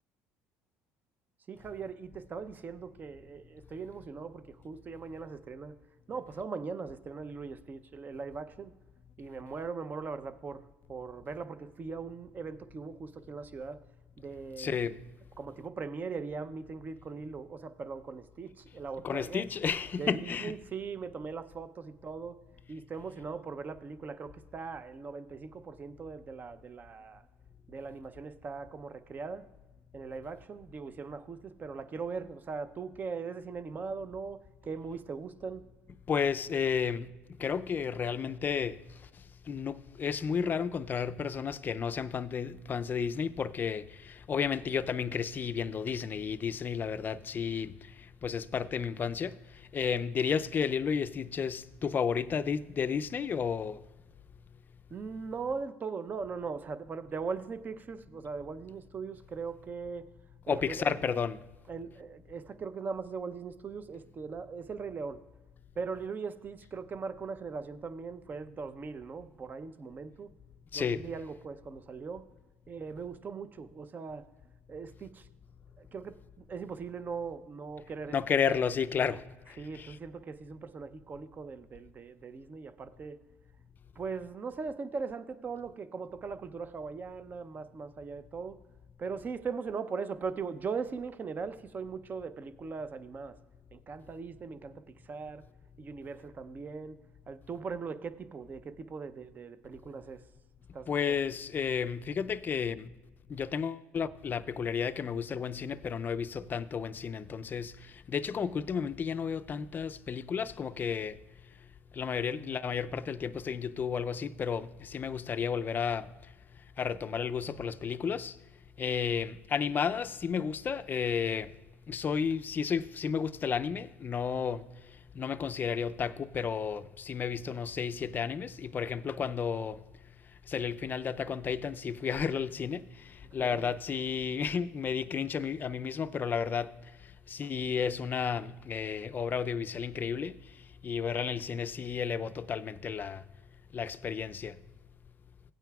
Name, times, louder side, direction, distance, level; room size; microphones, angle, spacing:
voice 1, 1.5-5.7 6.1-8.7 9.2-13.8 14.2-14.9 15.4-19.4 20.0-22.4 22.7-27.2 27.7-29.4 29.9-35.6 54.9-60.1 60.5-61.0 61.7-65.2 65.8-70.3 70.7-72.2 72.7-74.2 74.7-75.3 75.8-78.4 79.6-83.2 84.0-88.6 89.0-93.4 93.7-95.4 95.8-97.0 97.3-100.2 100.7-100.9 133.4-133.7, right 5 dB, 30° right, 0.6 m, -40 dB
voice 2, 14.6-15.0 19.0-20.5 36.1-37.1 37.4-38.8 39.5-53.8 60.5-61.4 70.7-71.0 78.1-80.0 100.9-102.9 103.3-111.2 111.9-116.1 116.8-118.4 118.8-121.5 121.9-129.8 130.5-136.7 137.0-143.2 143.7-144.6, left 6 dB, 35° left, 0.4 m, -32 dB
16.5 x 9.0 x 2.3 m
supercardioid pair, 90°, 6 cm